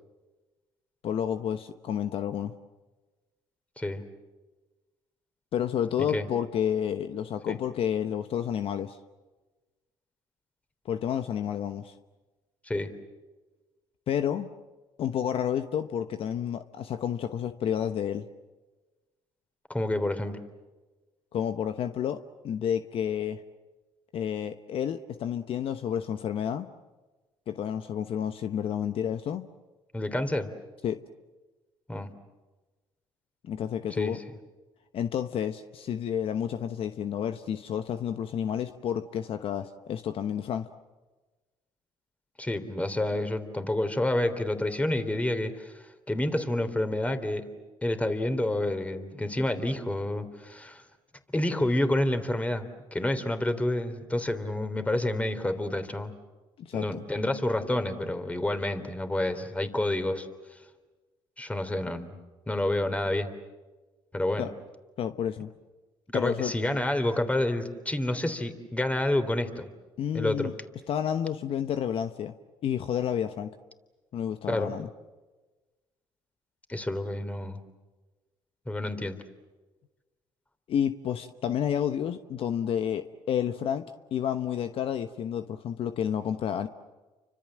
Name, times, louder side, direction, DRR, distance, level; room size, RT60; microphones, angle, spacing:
voice 1, 1.0-2.5 5.5-9.0 10.8-11.9 14.1-14.5 15.0-18.3 21.3-23.4 24.1-26.7 27.5-29.5 30.8-31.0 33.4-34.2 34.9-40.7 56.6-57.0 64.4-64.5 65.0-65.5 66.1-66.5 70.0-70.5 70.9-72.3 72.6-73.5 74.1-74.9 80.7-83.8 84.1-86.7, left 9 dB, 60° left, 10 dB, 1.1 m, -30 dB
voice 2, 19.7-20.4 29.9-30.5 31.9-32.1 33.9-34.2 42.4-47.5 47.8-50.8 51.3-52.7 52.9-56.1 56.7-60.3 61.4-62.1 62.5-63.3 64.1-64.5 66.1-69.7 70.1-70.5 74.5-74.7 76.7-77.6 78.7-79.2, left 1 dB, 10° left, 9 dB, 3.3 m, -29 dB
30.0 x 25.5 x 7.7 m, 1.2 s
supercardioid pair, 70°, 11 cm